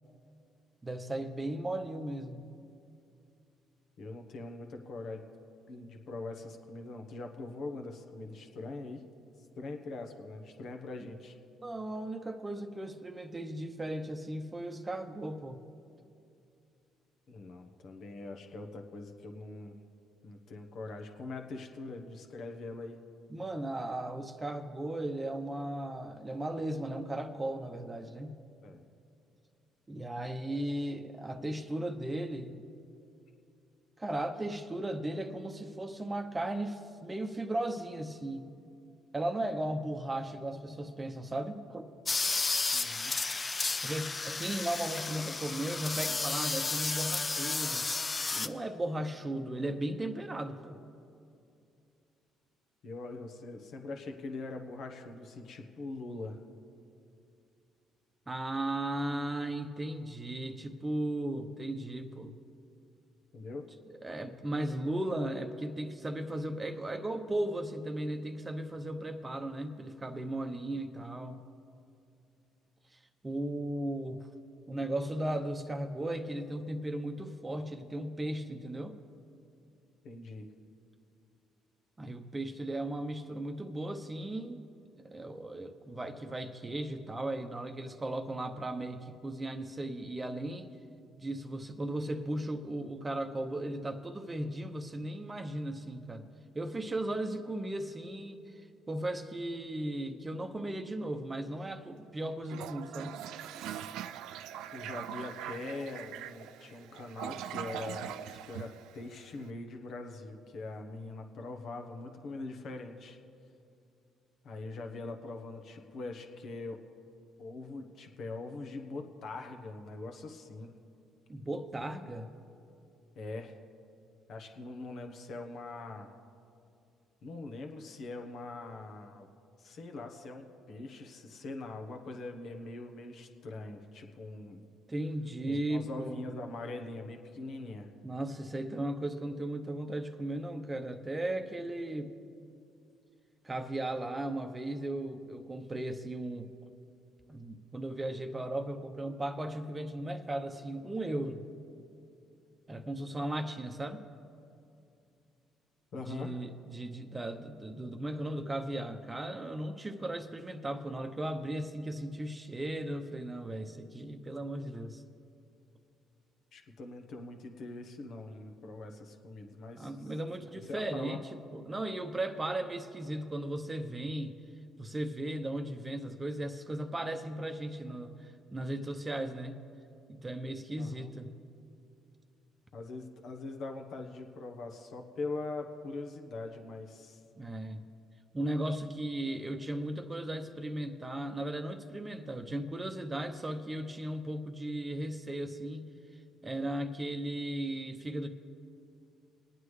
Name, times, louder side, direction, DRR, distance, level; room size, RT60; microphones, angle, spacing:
voice 1, 0.8-2.5 11.6-15.6 23.3-28.4 29.9-32.6 34.0-38.5 39.1-41.9 43.8-47.9 48.3-50.8 58.3-62.3 63.9-71.4 73.2-74.3 74.7-79.0 82.0-84.7 85.0-90.7 91.2-96.2 96.5-103.2 121.3-122.3 134.9-136.3 138.0-142.2 143.4-146.5 147.3-151.4 152.7-154.0 156.0-165.0 169.8-174.3 174.8-179.6 180.1-181.4 187.4-187.8 188.3-195.9 196.4-198.3, right 1 dB, 20° right, 6 dB, 0.8 m, -36 dB
voice 2, 4.0-5.2 5.7-9.0 9.6-11.4 17.3-19.8 20.2-23.0 28.6-28.8 42.7-43.1 52.8-56.4 63.3-63.6 80.0-80.5 104.7-113.2 114.4-116.8 117.4-120.7 123.1-123.5 124.3-126.1 127.2-129.3 129.6-134.6 135.4-137.9 155.9-156.4 166.5-170.0 170.5-171.2 180.8-181.1 182.7-187.2, left 3 dB, 65° left, 4 dB, 1.2 m, -42 dB
sound 1, 42.1-48.5, left 3 dB, 30° left, 0.5 m, -32 dB
Toilet flush, 102.4-109.4, right 10 dB, 80° right, 0.3 m, -42 dB
21.5 x 9.2 x 3.3 m, 2.6 s
supercardioid pair, 75°, 0 cm